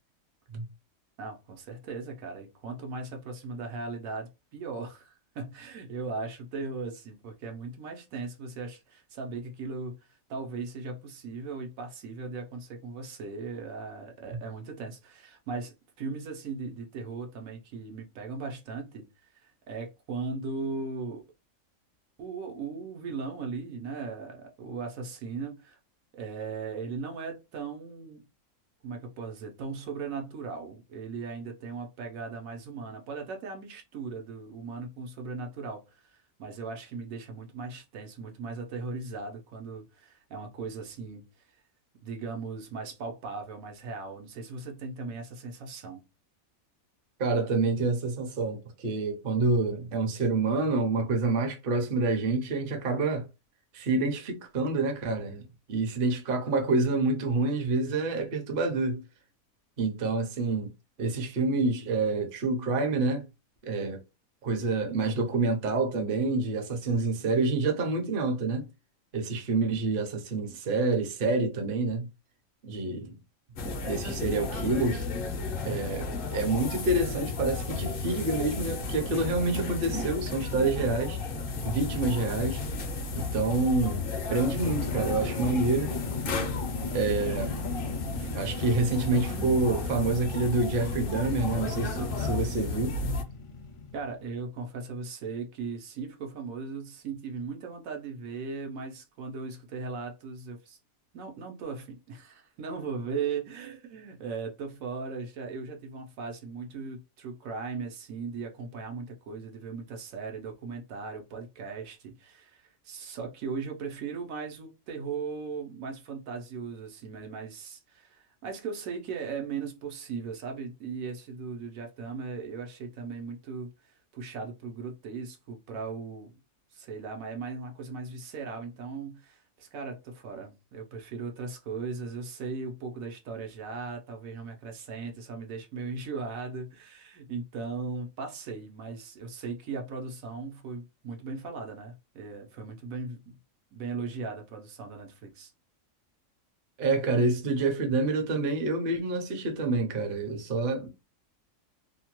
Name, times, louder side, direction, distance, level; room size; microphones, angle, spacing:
voice 1, 1.2-10.0 10.3-19.0 19.3-21.2 22.2-25.8 26.1-28.2 28.8-41.2 42.0-46.0 93.9-100.8 101.1-126.3 126.7-143.2 143.7-145.5, right 4 dB, 80° right, 1.1 m, -38 dB
voice 2, 47.2-53.3 53.7-59.0 59.8-60.7 61.0-63.2 63.6-64.0 64.4-68.7 69.1-72.1 72.6-73.1 73.8-75.0 75.6-81.2 81.6-82.6 83.1-85.9 86.9-87.6 88.3-93.0 146.8-150.9, right 3 dB, 50° right, 0.8 m, -27 dB
sound 1, 73.6-93.2, left 3 dB, 55° left, 0.6 m, -34 dB
sound 2, 84.6-94.3, left 4 dB, 75° left, 1.0 m, -37 dB
2.8 x 2.1 x 2.9 m
omnidirectional pair, 1.4 m